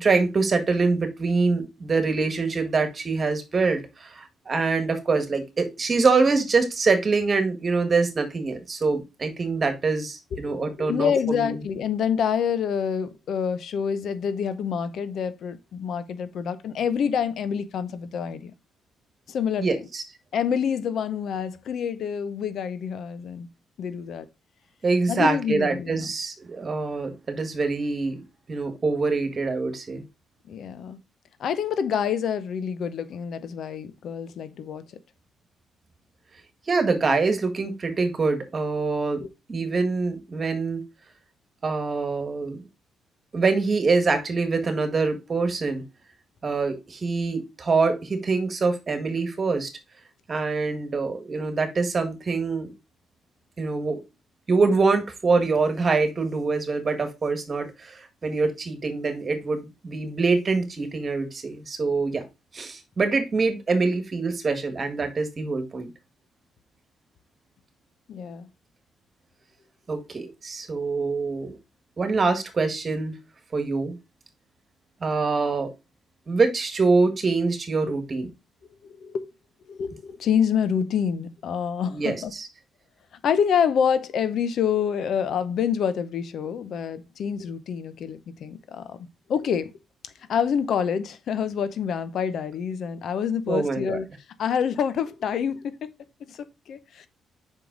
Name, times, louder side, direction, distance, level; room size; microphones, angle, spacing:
voice 1, 0.0-11.6 19.6-20.0 24.8-28.2 28.5-30.0 36.7-39.2 39.5-40.8 41.6-42.6 43.3-45.8 46.4-49.7 50.3-52.7 53.6-54.0 54.5-62.2 62.5-65.9 69.9-71.6 72.0-73.2 73.5-73.9 75.0-75.7 76.3-78.3 81.9-82.5 93.5-94.0, right 4 dB, 35° right, 1.7 m, -24 dB
voice 2, 10.4-18.5 19.3-19.8 20.3-23.5 23.8-24.3 25.1-26.1 30.5-31.0 31.4-34.8 39.2-39.3 68.1-68.5 77.9-78.0 78.8-79.3 79.7-82.3 83.2-89.7 90.3-94.1 94.4-95.9 96.3-97.1, left 7 dB, 65° left, 0.7 m, -27 dB
5.5 x 4.7 x 3.9 m
cardioid pair, 90°, 0 cm